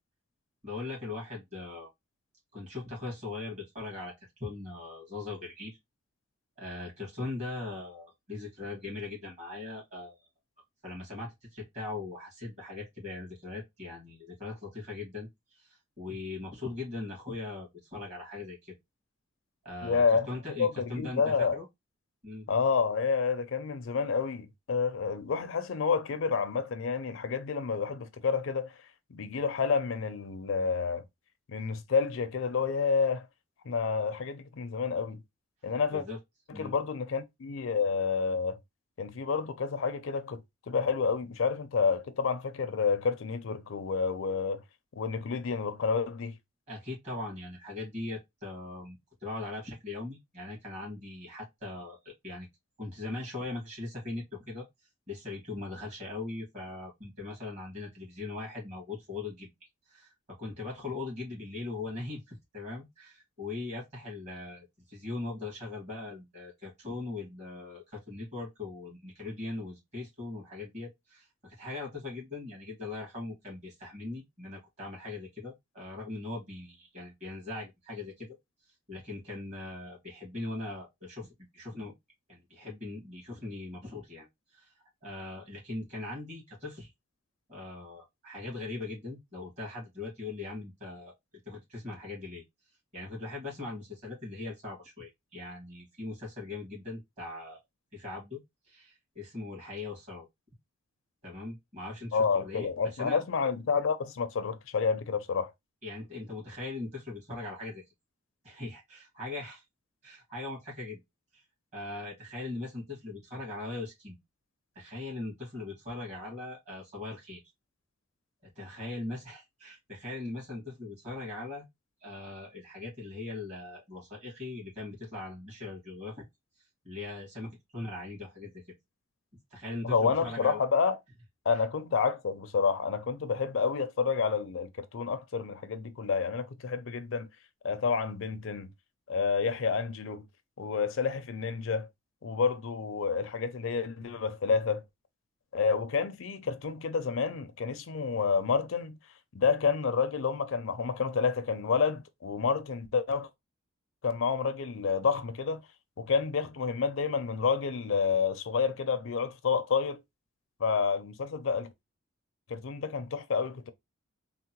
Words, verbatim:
بقول لك الواحد آه، كنت شفت اخويا الصغير بيتفرج على كرتون آه، زازا وجرجير. آه، الكرتون ده آه، ليه ذكريات جميلة جدا معايا. آه، فلما سمعت التتر بتاعه حسيت بحاجات كده، يعني ذكريات يعني ذكريات لطيفة جدا. ومبسوط جدا ان اخويا بيتفرج على حاجة زي كده. آه، يا الكرتون ده سوبر الكرتون ده جرجير انت ده. فاكره؟ مم. اه يا ده كان من زمان قوي. آه الواحد حاسس ان هو كبر عامة، يعني الحاجات دي لما الواحد بيفتكرها كده بيجي له حالة من ال آه، من النوستالجيا كده، اللي هو ياه، احنا الحاجات دي كانت من زمان قوي. يعني انا بالظبط. فاكر مم. برضو ان كان في آه كان في برضو كذا حاجة كده كنت تبقى حلوة قوي. مش عارف انت اكيد طبعا فاكر كارتون نيتورك و... و... ونيكوليديان والقنوات دي. اكيد طبعا، يعني الحاجات ديت آه، كنت بقعد عليها بشكل يومي. يعني انا كان عندي حتى، يعني كنت زمان شويه ما كانش لسه في نت وكده، لسه اليوتيوب ما دخلش قوي. فكنت مثلا عندنا تلفزيون واحد موجود في اوضه جدي، فكنت بدخل اوضه جدي بالليل وهو نايم تمام، وافتح التلفزيون وافضل اشغل بقى الكرتون والكرتون نتورك والنيكلوديان وسبيستون والحاجات ديت. فكانت حاجه لطيفه جدا، يعني جدا الله يرحمه كان بيستحملني ان انا كنت اعمل حاجه زي كده، آه، رغم ان هو بي يعني بينزعج من حاجه زي كده. لكن كان آه، بيحبني وانا بشوف بيشوفني، يعني بيحب إن- يشوفني مبسوط يعني. آه لكن كان عندي كطفل آه حاجات غريبه جدا، لو قلتها لحد دلوقتي يقول لي يا عم انت انت كنت بتسمع الحاجات دي ليه؟ يعني كنت بحب اسمع المسلسلات اللي هي الصعبه شويه. يعني في مسلسل جامد جدا بتاع فيفي عبده اسمه الحقيقه والسراب. تمام، ما اعرفش انت شفته اه ولا ايه، بس اسمع، انا انا اسمع عن البتاع ده بس ما اتفرجتش عليه قبل كده بصراحة. يعني انت انت متخيل ان طفل بيتفرج على حاجه زي كده؟ حاجه حاجه مضحكه جدا. آه تخيل ان مثلا طفل بيتفرج على رايه وسكينه. تخيل ان طفل بيتفرج على آه صباح الخير. تخيل مثلا تخيل ان مثلا طفل بيتفرج على آه الحاجات اللي هي ال- الوثائقي اللي كان بتطلع على الناشونال جيوغرافيك، اللي هي سمكة التونة العنيدة وحاجات زي كده. تخيل ان طفل هو انا بيتفرج على. بصراحه بقى، انا كنت عكسك بصراحه. انا كنت بحب قوي اتفرج على ال- الكرتون اكتر من الحاجات دي كلها. يعني انا كنت احب جدا آه، طبعا بنتن، آه، يحيى انجلو، وسلاحف النينجا، وبرضو الحاجات اللي هي الدببة الثلاثة. آه، وكان في كرتون كده زمان كان اسمه آه، مارتن. ده كان الراجل اللي هم كان هم كانوا ثلاثة، كان ولد ومارتن ده كان معاهم راجل ضخم كده، وكان بياخد مهمات دايما من راجل آه، صغير كده بيقعد في طبق طاير. فالمسلسل ده، الكرتون ده كان تحفة قوي. كنت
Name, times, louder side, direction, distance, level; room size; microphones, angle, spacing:
voice 1, 0.6-1.9 2.5-4.1 4.4-5.8 6.6-10.3 10.8-18.7 19.6-21.7 22.2-22.5 35.9-36.2 36.5-36.7 46.7-52.5 52.8-54.7 55.1-59.5 59.9-78.4 78.9-81.9 82.3-84.3 84.5-84.7 85.0-86.9 87.5-91.1 91.5-92.4 92.9-97.6 97.9-98.4 98.7-100.3 101.2-103.2 105.8-107.8 108.4-109.6 110.0-111.0 111.3-111.4 111.7-114.2 114.8-117.4 118.4-121.7 122.0-126.2 126.8-128.6 129.5-130.6, left 2 dB, 35° right, 1.9 m, -40 dB
voice 2, 19.8-20.3 20.6-21.6 22.5-28.7 29.1-31.0 31.5-33.3 33.7-35.2 35.6-36.0 36.5-38.6 39.0-40.4 40.7-44.6 45.0-46.3 102.1-105.5 129.8-130.9 131.5-137.3 137.6-138.7 139.1-140.2 140.6-141.9 142.2-144.8 145.5-149.0 149.3-153.3 154.0-155.6 156.0-160.0 160.6-161.7 162.5-163.7, left 5 dB, 75° left, 0.4 m, -29 dB
3.6 x 2.0 x 2.9 m
head